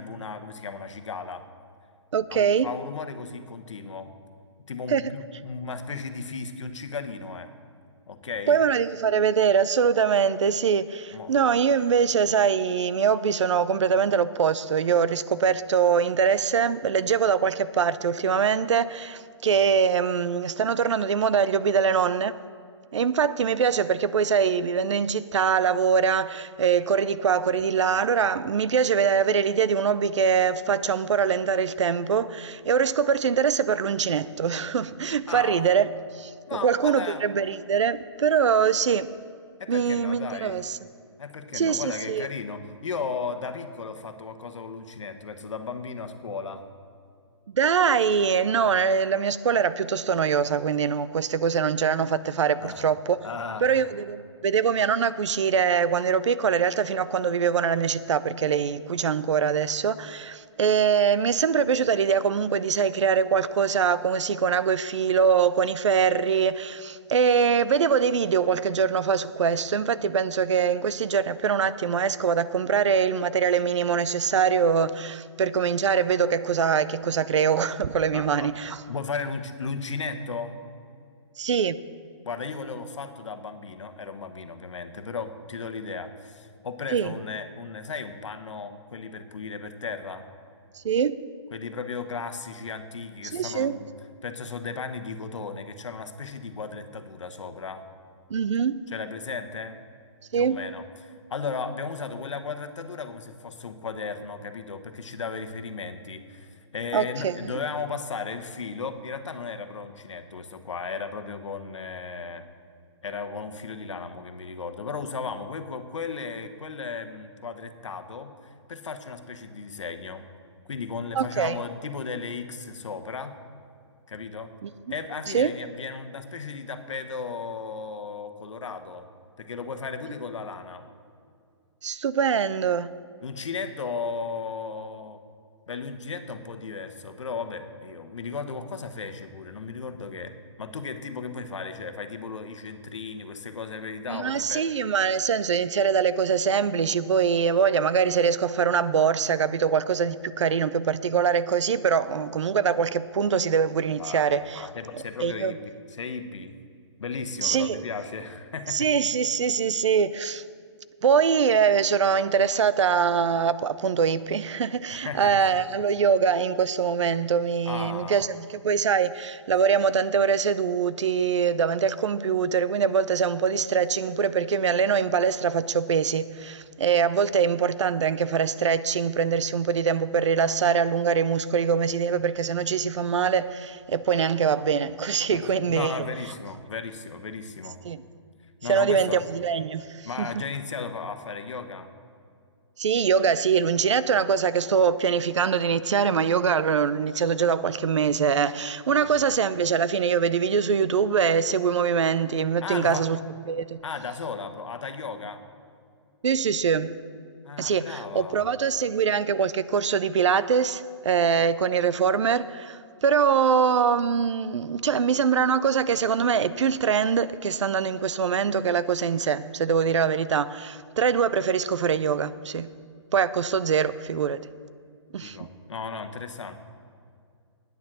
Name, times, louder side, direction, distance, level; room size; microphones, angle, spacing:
voice 1, 0.0-1.4 2.3-4.1 4.7-7.5 8.1-8.6 11.1-11.3 35.3-35.7 36.5-37.2 39.6-40.6 41.2-46.7 48.7-48.8 52.6-52.9 53.2-53.7 78.1-78.5 78.9-80.6 82.2-90.2 91.5-93.9 94.2-97.8 98.9-99.8 100.3-112.4 113.0-120.2 120.7-123.4 124.1-124.5 124.9-129.1 129.4-130.8 133.2-135.2 135.7-144.6 154.0-156.5 157.0-158.9 164.9-165.4 167.6-168.3 185.3-187.8 188.6-189.2 190.0-191.9 198.9-199.1 202.6-203.0 203.8-205.4 207.4-208.5 225.2-226.6, left 5 dB, 80° left, 1.1 m, -35 dB
voice 2, 2.1-2.7 4.9-5.0 8.5-22.4 22.9-35.9 36.1-39.1 39.7-40.8 41.5-42.3 47.5-53.2 53.6-78.8 81.4-81.8 86.9-87.1 90.8-91.3 93.3-93.8 98.3-98.9 100.3-100.7 106.9-107.5 121.1-121.6 124.6-124.7 125.3-125.5 131.8-132.9 144.1-154.7 154.9-155.5 157.4-157.8 158.7-160.4 161.0-186.1 187.8-188.0 188.7-190.4 192.8-203.2 203.5-203.8 206.2-207.0 207.6-222.7 223.1-224.4 225.1-225.5, right 7 dB, 75° right, 0.5 m, -23 dB
10.0 x 9.3 x 6.1 m
hypercardioid pair, 155°, 15 cm